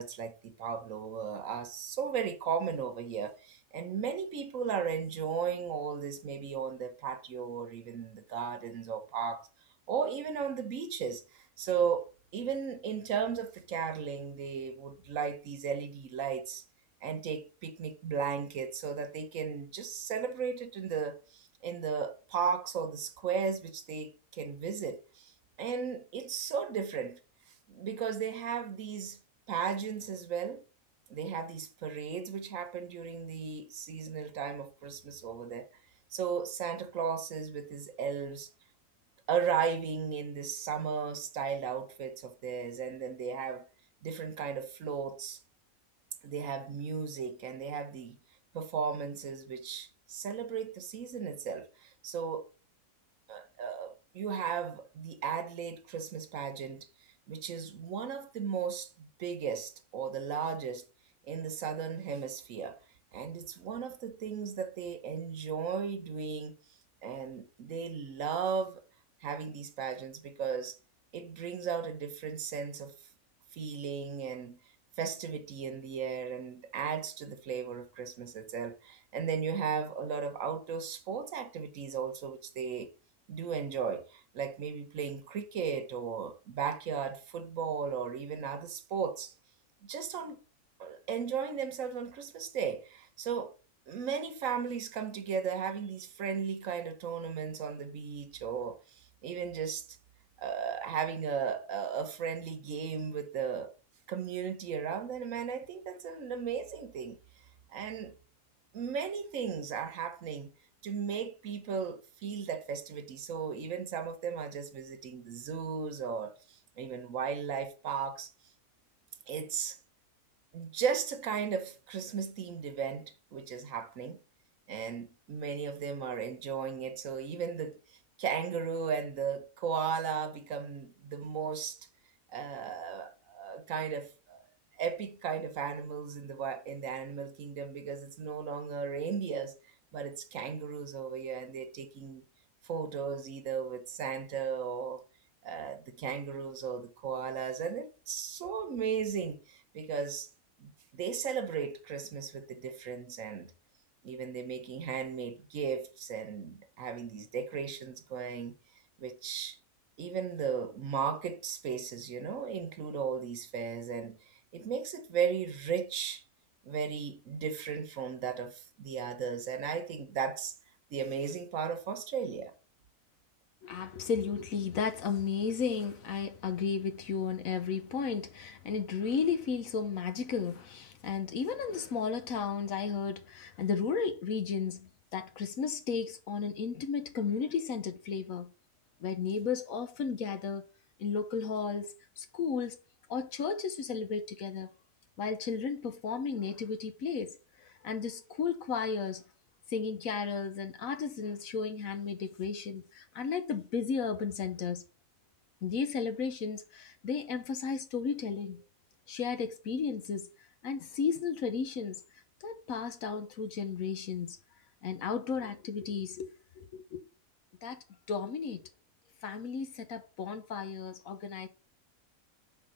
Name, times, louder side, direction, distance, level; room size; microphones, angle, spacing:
voice 1, 0.0-9.5 9.9-16.6 17.0-27.2 27.7-29.2 29.5-30.6 31.1-35.7 36.1-38.5 39.3-43.6 44.0-45.4 46.2-48.2 48.5-52.5 53.3-56.9 57.3-60.8 61.3-62.8 63.1-66.6 67.0-68.8 69.2-70.8 71.1-72.9 73.5-74.6 75.0-82.9 83.3-89.3 89.8-90.4 90.8-93.5 93.9-99.9 100.4-103.7 104.1-107.2 107.7-108.2 108.7-110.5 110.8-118.3 119.3-119.8 120.5-124.2 124.7-131.8 132.3-134.4 134.8-139.6 139.9-142.2 142.6-145.0 145.4-150.3 150.6-153.5 154.0-158.5 159.0-159.6 160.0-166.2 166.6-170.5 170.9-172.5, right 6 dB, 65° right, 1.2 m, -36 dB
voice 2, 173.6-188.5 189.0-190.7 191.0-192.8 193.1-194.7 195.2-199.2 199.7-204.8 205.6-208.6 209.1-210.3 210.6-212.0 212.4-214.4 214.8-216.3 216.6-217.0 217.6-218.7 219.2-221.5, left 6 dB, 70° left, 1.1 m, -34 dB
5.7 x 4.0 x 5.2 m
omnidirectional pair, 1.5 m